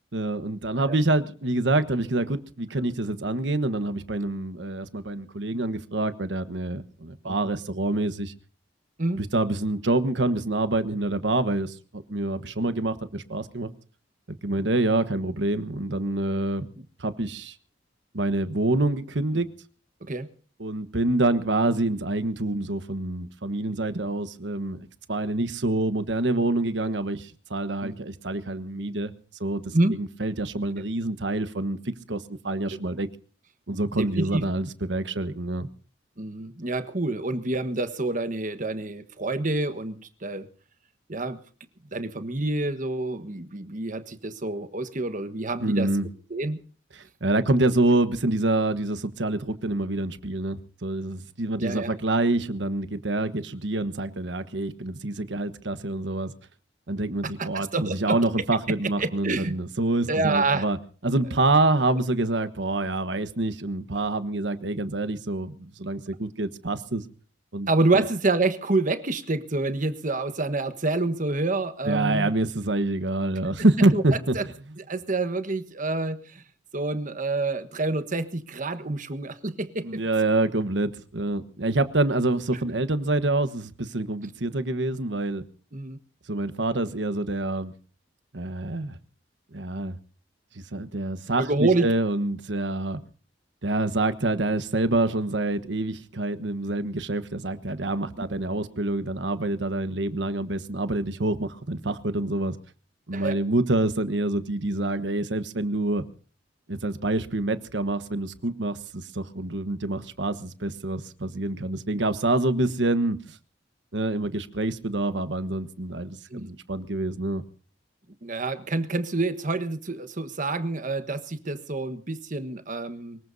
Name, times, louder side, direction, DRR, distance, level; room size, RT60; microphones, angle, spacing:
voice 1, 0.1-8.3 9.2-13.7 14.3-16.7 17.0-17.5 18.1-19.5 20.6-29.1 29.4-33.1 33.7-35.7 45.6-46.1 46.9-56.3 56.9-60.8 61.0-67.0 67.5-68.0 71.8-74.4 79.8-85.4 86.3-87.7 88.3-89.0 89.5-90.0 90.5-93.0 93.6-102.5 103.1-106.0 106.7-113.4 113.9-117.4, right 2 dB, 70° right, 11 dB, 1.3 m, -26 dB
voice 2, 34.0-34.4 36.2-40.5 41.1-41.4 41.9-45.9 46.3-46.6 51.6-51.9 57.4-58.2 59.0-59.5 60.1-60.6 67.7-72.3 73.9-74.0 74.3-74.4 74.8-76.4 76.7-80.0 85.7-86.0 91.4-91.9 103.1-103.4 116.3-116.5 118.2-123.2, right 2 dB, 45° right, 11 dB, 1.4 m, -27 dB
24.0 x 21.5 x 2.7 m, 0.41 s
head